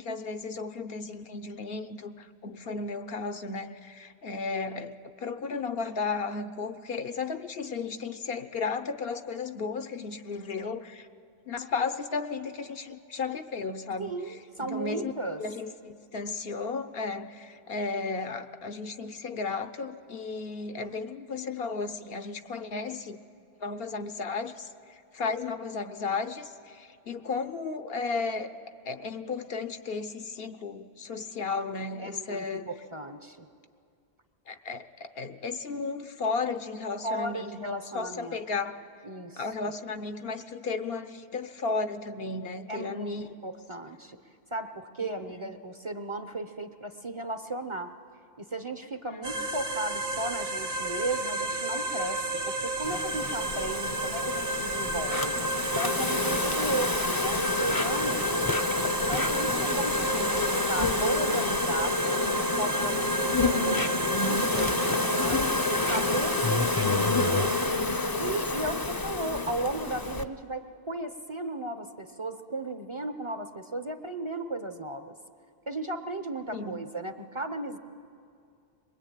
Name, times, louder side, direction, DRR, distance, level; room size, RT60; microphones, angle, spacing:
voice 1, 0.0-11.1 11.5-14.1 14.6-15.1 15.4-23.2 23.6-28.5 28.8-32.7 34.5-38.9 39.4-43.4 49.1-49.5 60.1-60.5 76.5-76.8, left 4 dB, 65° left, 10 dB, 1.0 m, -34 dB
voice 2, 14.0-15.4 32.0-33.4 37.0-38.4 39.0-39.4 42.7-43.1 43.4-44.2 44.5-47.9 48.4-55.3 55.7-58.7 59.1-60.1 60.5-65.5 65.9-67.8 68.2-75.1 75.7-77.8, right 2 dB, 30° right, 8 dB, 0.8 m, -35 dB
sound 1, 49.2-67.7, right 2 dB, 60° right, 1.3 m, -32 dB
Insect, 52.8-70.2, left 3 dB, 25° left, 0.7 m, -28 dB
23.0 x 21.0 x 9.0 m, 2.3 s
omnidirectional pair, 1.1 m